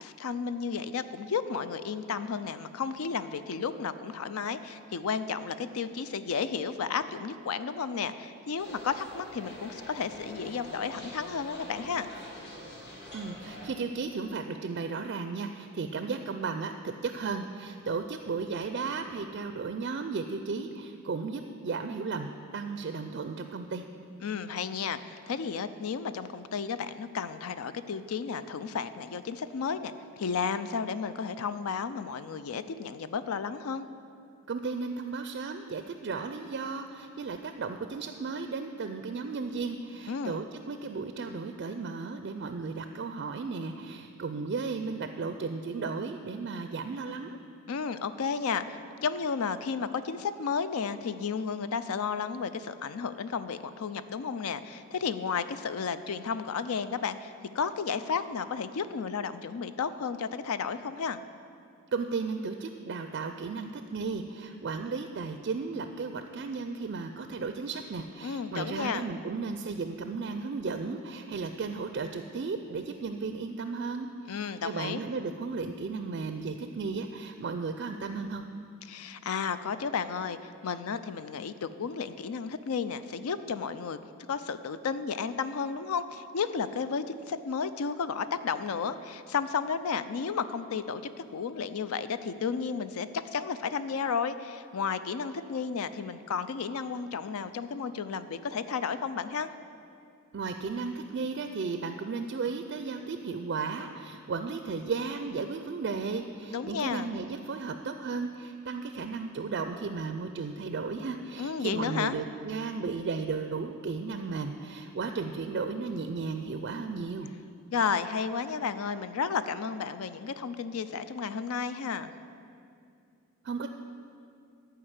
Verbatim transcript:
Thông minh như vậy đó cũng giúp mọi người yên tâm hơn nè, mà không khí làm việc thì lúc nào cũng thoải mái. Thì quan trọng là cái tiêu chí sẽ dễ hiểu và áp dụng nhất quán, đúng không nè? Nếu mà có thắc mắc thì mình cũng có thể sẽ dễ trao đổi thẳng thắn hơn đó các bạn ha. Ừm, khi tiêu chí thưởng phạt được trình bày rõ ràng nha, thì cảm giác công bằng á, thực chất hơn. Tổ chức buổi giải đáp hay trao đổi nhóm về tiêu chí cũng giúp giảm hiểu lầm, tăng sự đồng thuận trong công ty. Ừm, hay nha. Thế thì á, nếu mà trong công ty đó bạn nó cần thay đổi cái tiêu chí nè, thưởng phạt nè do chính sách mới nè, thì làm sao để mình có thể thông báo mà mọi người dễ tiếp nhận và bớt lo lắng hơn? Công ty nên thông báo sớm, giải thích rõ lý do với lại tác động của chính sách mới đến từng cái nhóm nhân viên. Ừm. Tổ chức mấy cái buổi trao đổi cởi mở để mọi người đặt câu hỏi nè, cùng với minh bạch lộ trình chuyển đổi để mà giảm lo lắng. Ừm, ok nha. Giống như mà khi mà có chính sách mới nè thì nhiều người người ta sẽ lo lắng về cái sự ảnh hưởng đến công việc hoặc thu nhập, đúng không nè? Thế thì ngoài cái sự là truyền thông rõ ràng đó bạn, thì có cái giải pháp nào có thể giúp người lao động chuẩn bị tốt hơn cho tới cái thay đổi không ha? Công ty nên tổ chức đào tạo kỹ năng thích nghi, quản lý tài chính, lập kế hoạch cá nhân khi mà có thay đổi chính sách nè. Ừm, Ngoài đúng ra đó, nha. mình cũng nên xây dựng cẩm nang hướng dẫn hay là kênh hỗ trợ trực tiếp để giúp nhân viên yên tâm hơn. Ừm, Theo đồng bạn ý. á, nếu được huấn luyện kỹ năng mềm về thích nghi á, mọi người có an tâm hơn không? À, có chứ bạn ơi. Mình á, thì mình nghĩ được huấn luyện kỹ năng thích nghi nè sẽ giúp cho mọi người có sự tự tin và an tâm hơn, đúng không? Nhất là cái với chính sách mới chưa có rõ tác động nữa. Song song đó nè, nếu mà công ty tổ chức các buổi huấn luyện như vậy đó thì đương nhiên mình sẽ chắc chắn là phải tham gia rồi. Ngoài kỹ năng thích nghi nè thì mình còn cái kỹ năng quan trọng nào trong cái môi trường làm việc có thể thay đổi không bạn ha? Ngoài kỹ năng thích nghi đó thì bạn cũng nên chú ý tới giao tiếp hiệu quả, quản lý thời gian, giải quyết vấn đề. Đúng Những kỹ nha. năng này giúp phối hợp tốt hơn, tăng cái khả năng chủ động khi mà môi trường thay đổi ha. Ừ, Khi vậy nữa mọi người hả? được trang bị đầy đủ đủ kỹ năng mềm, quá trình chuyển đổi nó nhẹ nhàng, hiệu quả hơn nhiều. Rồi, hay quá nha bạn ơi. Mình rất là cảm ơn bạn về những cái thông tin chia sẻ trong ngày hôm nay ha. Không có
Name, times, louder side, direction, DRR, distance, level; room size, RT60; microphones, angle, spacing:
voice 1, 0.0-12.1 24.2-33.9 40.1-40.4 47.7-61.2 68.2-69.1 74.3-75.0 78.9-84.0 84.3-99.5 106.5-107.1 111.4-112.2 117.7-122.1, left 6 dB, 80° left, 13 dB, 0.4 m, -33 dB
sound 1, 8.6-13.7, equal, 50° left, 1.9 m, -45 dB
voice 2, 13.1-23.9 34.5-47.4 61.9-78.5 100.3-117.3 123.4-123.7, right 4 dB, 50° right, 7 dB, 0.4 m, -35 dB
11.0 x 4.7 x 8.0 m, 2.5 s
head